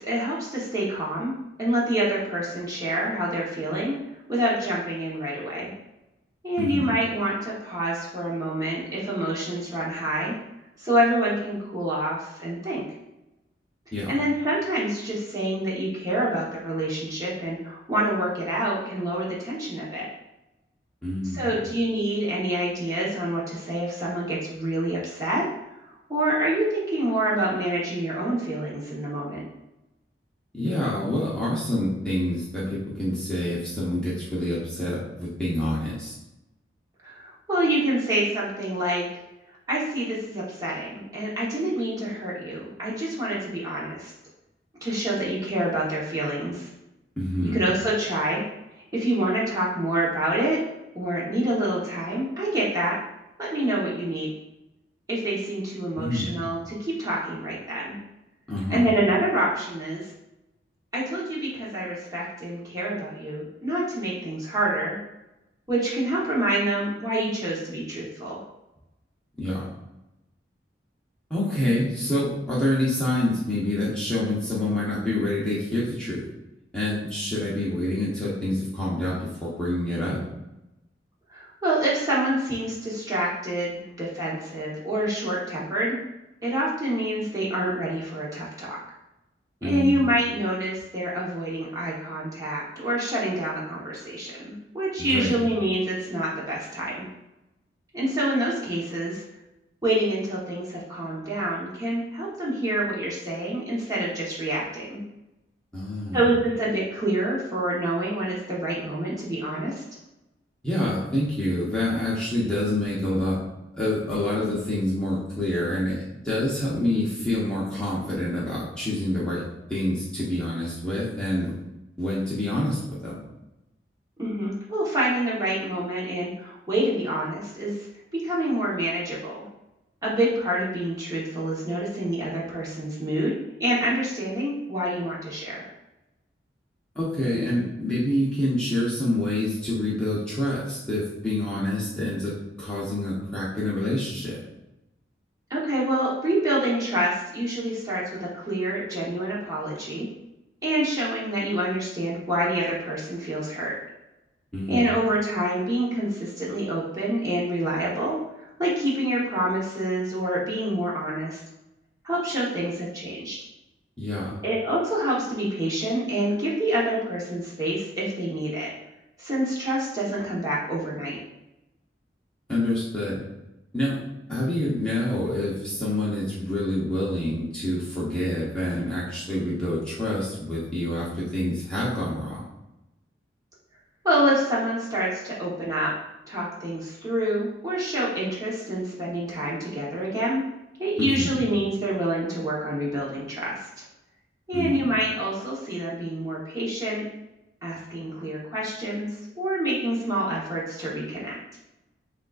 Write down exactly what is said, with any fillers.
It helps to stay calm and let the other person share how they're feeling without jumping in right away. And you Hmm. might want to pause for a moment if emotions run high so everyone can cool off and think. Yeah. And then sometimes just saying that you care about the relationship and want to work it out can lower the tension a bit. So, do Mm. you need any ideas on what to say if someone gets really upset? Or are you thinking more about managing your own feelings in the moment? Yeah. What are some things that people can say if someone gets really upset with being honest? Well, you can say something like, I see this is upsetting, and I didn't mean to hurt you. I just wanted to be honest to show that you care about their feelings. You could Hmm. also try, if you want to talk more about it or need a little time, I get that. Let me know what you need. If they seem too Mm. emotional, to keep talking right then. And Uh-huh. then another option is, I told you because I respect and care about you, not to make things harder, which can help remind them why you chose to be truthful. Yeah. Okay. So are there any signs maybe that show when someone might not be ready to hear the truth? And should I be waiting until things have calmed down before bringing it up? Well, if someone seems distracted, defensive, or short tempered, it often means they aren't ready for a tough talk. And you Mm. might notice they're avoiding eye contact or shutting down the conversation, which Right. usually means it's not the best time. And so, in those cases, waiting until things have calmed down can help them hear what you're saying instead of just reacting. So, is Ah. this a bit clearer for knowing when it's the right moment to be honest? Yeah, thank you. That actually does make a lot a, a lot of the things more clear, and it does help me feel more confident about choosing the right things to be honest with and when to be honest with them. hmm Well, finding the right moment and way to be honest is becoming more manageable. A big part of being truthful is noticing the other person's mood and understanding why you want to share. Okay, and maybe you can share some ways to rebuild trust if being honest ends up causing a crack in a relationship. Okay, well, rebuilding trust usually starts with a clear, genuine apology and showing that you understand why the other person feels hurt. And Hmm. over time, being consistently open and reliable, like keeping your promises or being more honest, helps show things have changed. Yeah. It also helps to be patient and give the other person space if they need it, since trust doesn't come back overnight. Understood. Now, how do you know if someone is really willing to forgive and actually rebuild trust with you after things have gone wrong? Well, if someone starts to open up, talk things through, or show interest in spending time together again, it usually Hmm. means they're willing to work on rebuilding trust. And you Mm. might also see them being more patient, asking clear questions, or making small efforts to reconnect.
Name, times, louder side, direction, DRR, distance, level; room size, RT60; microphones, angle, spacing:
voice 1, 0.0-1.3 1.6-3.9 4.3-5.7 6.4-10.3 10.8-12.8 14.1-20.0 21.3-25.5 26.1-29.4 37.0-39.0 39.7-44.1 44.8-46.7 47.5-48.4 48.9-50.6 50.9-53.0 53.4-54.3 55.1-58.0 58.7-60.1 60.9-65.0 65.7-68.4 81.3-86.0 86.4-88.8 89.6-97.1 97.9-99.2 99.8-105.0 106.1-109.8 124.2-129.4 130.0-135.6 145.5-150.1 150.6-153.7 154.7-161.4 162.0-163.4 164.4-168.7 169.2-171.2 184.0-185.9 186.3-190.4 190.8-193.8 194.5-197.0 197.6-199.1 199.4-201.4, right 1 dB, 20° right, -6 dB, 1.0 m, -27 dB
voice 2, 6.6-6.9 13.9-14.1 21.0-21.6 30.5-36.1 47.2-47.7 56.0-56.4 58.5-58.8 69.4-69.7 71.3-76.3 76.7-80.2 89.6-90.1 95.0-95.4 105.7-106.4 110.6-113.4 113.7-121.5 122.0-123.2 136.9-144.4 154.5-154.8 164.0-164.3 172.5-173.2 173.7-174.0 174.3-182.4 191.0-191.4 194.5-194.9, left 1 dB, 5° left, -8 dB, 0.8 m, -27 dB
6.3 x 2.5 x 2.4 m, 0.94 s
head